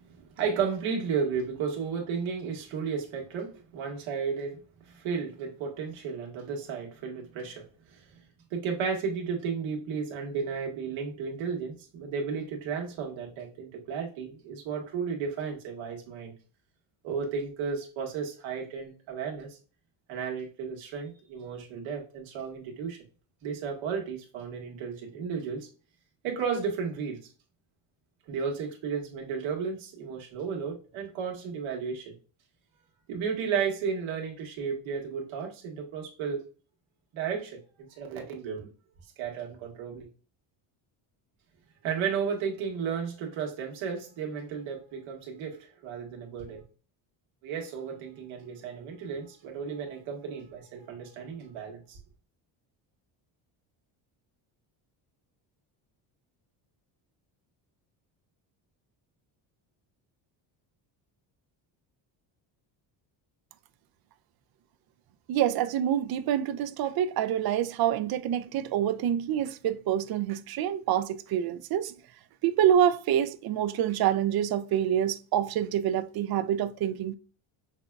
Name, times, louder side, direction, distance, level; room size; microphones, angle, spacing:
voice 1, 0.0-8.1 8.5-16.3 17.0-19.6 20.1-23.0 23.4-25.7 26.2-27.3 28.3-32.2 33.1-36.5 37.1-38.7 39.2-40.1 41.8-46.6 47.4-52.0, right 6 dB, 80° right, 1.5 m, -33 dB
voice 2, 65.3-71.9 72.4-77.2, right 10 dB, 55° right, 0.5 m, -26 dB
5.7 x 2.3 x 2.3 m
cardioid pair, 105°, 46 cm